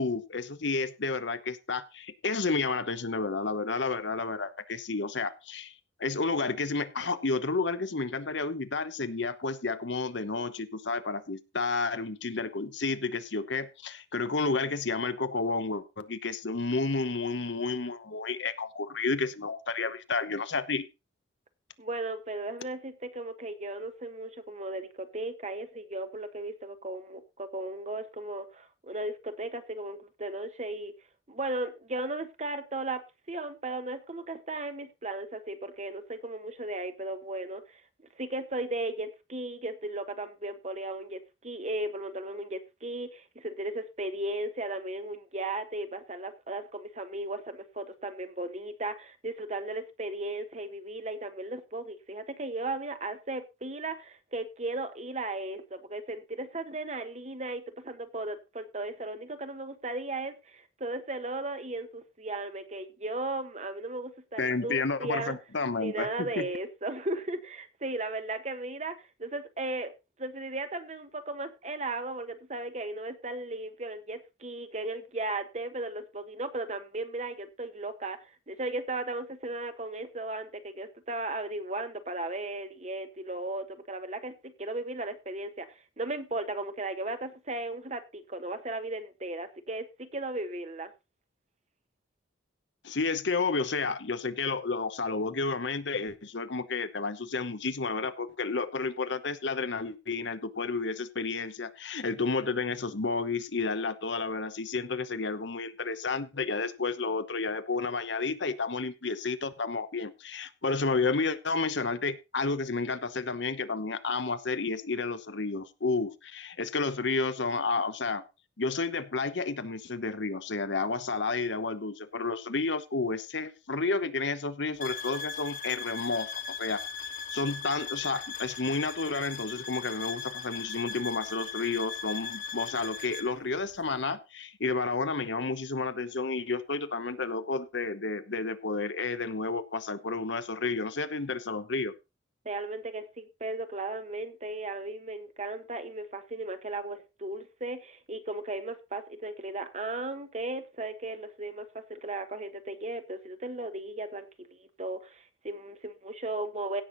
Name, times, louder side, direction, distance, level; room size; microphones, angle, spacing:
voice 1, 0.0-5.7 6.0-20.9 64.4-66.5 92.8-118.2 118.6-126.8 127.3-141.9, left 3 dB, 65° left, 1.0 m, -31 dB
voice 2, 21.8-30.9 31.3-33.0 33.3-37.8 38.2-65.4 65.8-69.9 70.2-78.2 78.5-90.9 142.4-156.8, right 2 dB, 35° right, 1.3 m, -36 dB
sound 1, 124.8-133.3, left 6 dB, 40° left, 1.6 m, -38 dB
16.5 x 6.5 x 4.0 m
head